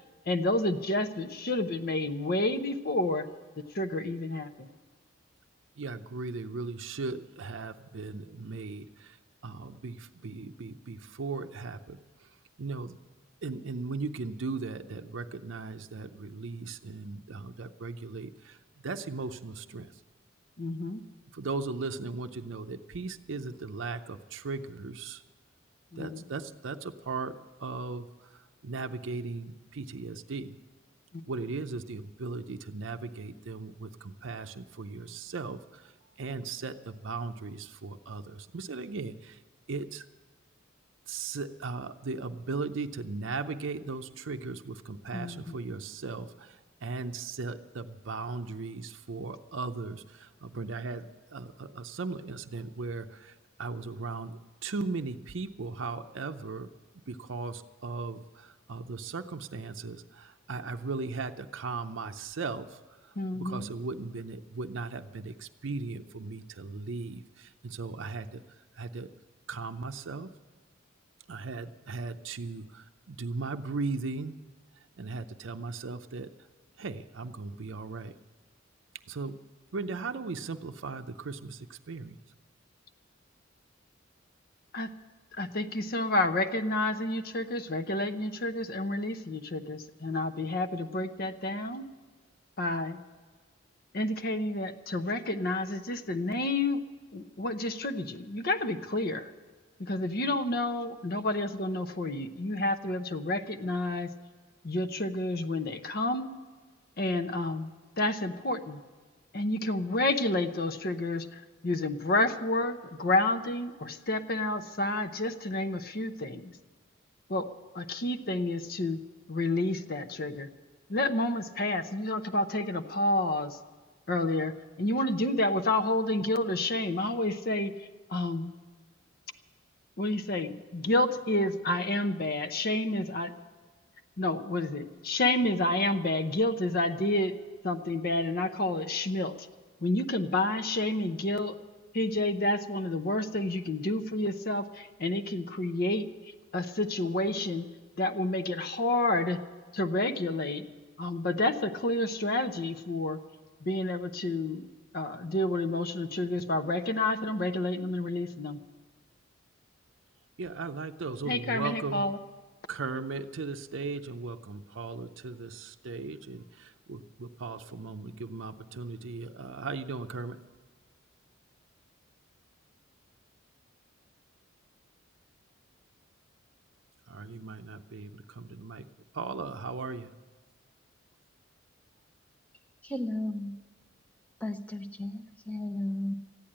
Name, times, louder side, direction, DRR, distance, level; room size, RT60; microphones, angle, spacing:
voice 1, 0.3-3.3 3.7-4.7 20.6-21.0 25.9-26.2 45.1-45.5 63.2-63.7 84.7-84.9 85.4-91.8 92.6-93.0 93.9-96.8 97.1-99.3 99.8-104.1 104.6-106.3 107.0-107.7 108.0-108.8 109.3-111.3 111.6-116.5 117.3-117.5 117.7-119.0 119.3-120.5 120.9-123.6 124.1-124.5 124.8-127.7 128.1-128.5 130.0-133.3 134.2-137.3 137.6-139.3 139.8-141.6 141.9-146.1 146.5-147.6 148.0-149.4 149.7-150.6 151.0-153.2 153.6-154.7 154.9-158.6 161.3-162.2, left 2 dB, 50° left, 8 dB, 0.8 m, -29 dB
voice 2, 5.8-8.8 9.4-10.0 10.2-12.0 12.6-13.0 13.4-18.3 18.8-19.9 21.4-25.2 26.0-27.3 27.6-28.1 28.6-30.5 31.3-35.6 36.2-39.1 39.7-40.0 41.1-46.3 46.8-50.0 50.4-53.1 53.6-56.7 57.1-58.2 58.7-60.0 60.5-62.7 63.3-65.3 65.6-67.2 67.6-68.4 68.8-69.1 69.5-70.3 71.3-72.6 73.1-74.3 75.0-76.3 76.8-78.1 79.1-79.3 79.7-81.6 81.9-82.1 160.4-162.1 162.7-166.4 166.9-170.4 177.1-178.1 178.4-178.8 179.2-180.1, right 4 dB, 75° right, 7 dB, 0.6 m, -37 dB
voice 3, 182.8-183.5 184.4-186.1, left 1 dB, 10° left, 8 dB, 0.7 m, -34 dB
14.5 x 10.5 x 8.7 m, 1.5 s
head